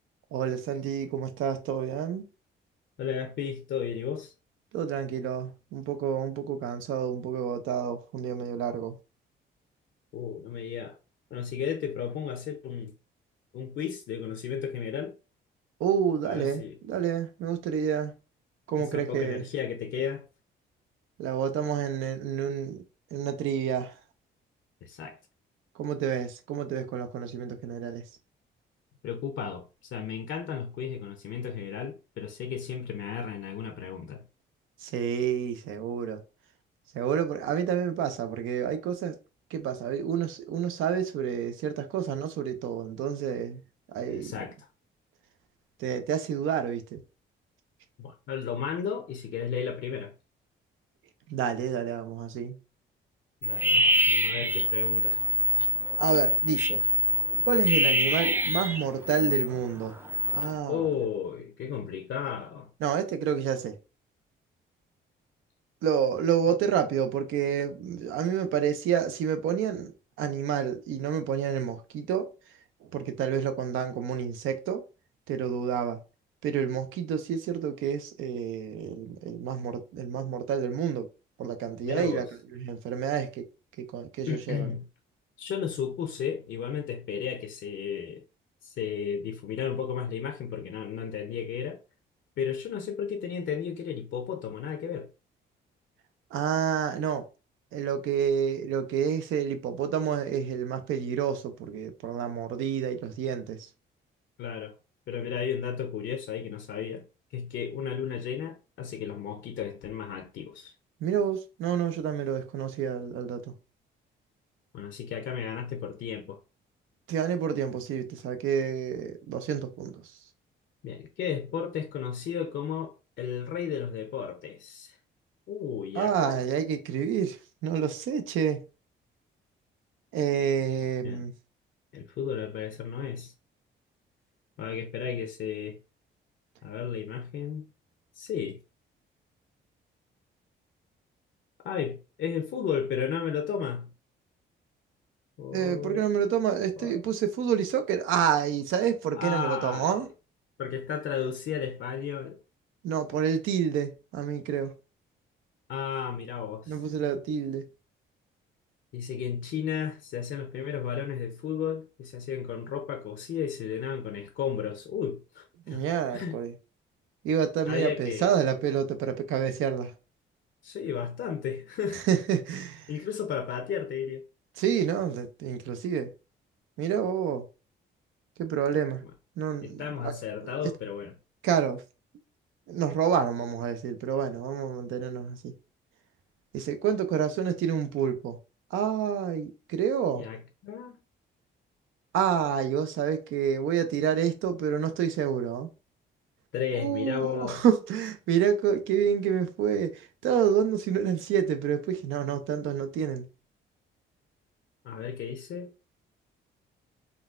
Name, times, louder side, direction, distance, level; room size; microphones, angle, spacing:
voice 1, 0.3-2.2 4.7-9.0 15.8-18.1 18.7-19.4 21.2-22.8 23.1-23.9 25.8-28.0 34.8-36.2 36.9-39.2 39.5-43.6 43.9-44.4 45.8-47.0 51.3-52.6 56.0-56.8 57.5-59.9 60.3-60.8 62.8-63.7 65.8-69.9 70.2-72.3 72.9-74.8 75.3-76.0 76.4-81.1 81.4-82.3 82.5-83.5 83.8-84.7 96.3-97.2 97.7-103.6 111.0-113.4 117.1-119.9 126.0-127.4 127.6-128.6 130.1-131.3 145.5-150.1 152.8-154.7 156.7-157.7 165.7-166.5 167.2-169.9 171.9-172.9 174.6-176.1 176.8-177.4 178.4-179.0 179.4-180.1 181.4-181.8 182.7-185.5 186.5-188.4 188.7-190.3 192.1-195.7 196.7-203.3, right 8 dB, 85° right, 0.5 m, -28 dB
voice 2, 3.0-4.3 10.1-11.0 11.3-12.9 13.5-15.1 16.2-16.8 18.8-20.2 24.8-25.2 29.0-34.3 44.1-44.5 48.0-50.1 53.4-55.2 60.7-62.7 81.8-82.2 84.3-84.9 85.4-88.2 88.6-91.8 92.4-95.1 104.4-104.7 105.1-107.0 107.3-110.7 114.7-116.4 120.8-125.0 125.5-126.4 131.0-131.2 131.9-133.3 134.6-135.8 136.6-137.6 138.2-138.6 141.6-143.9 145.4-146.0 146.8-147.0 149.1-150.0 150.6-152.4 155.7-156.8 158.9-165.9 166.1-166.4 167.6-168.3 170.6-172.0 172.9-174.2 179.0-179.1 179.6-181.1 190.1-191.0 196.5-197.6 204.8-205.7, left 8 dB, 70° left, 0.6 m, -34 dB
Squirrel Call, 53.4-59.5 59.9-60.5, left 1 dB, 10° right, 0.3 m, -25 dB
3.7 x 2.3 x 2.4 m
cardioid pair, 90°, 20 cm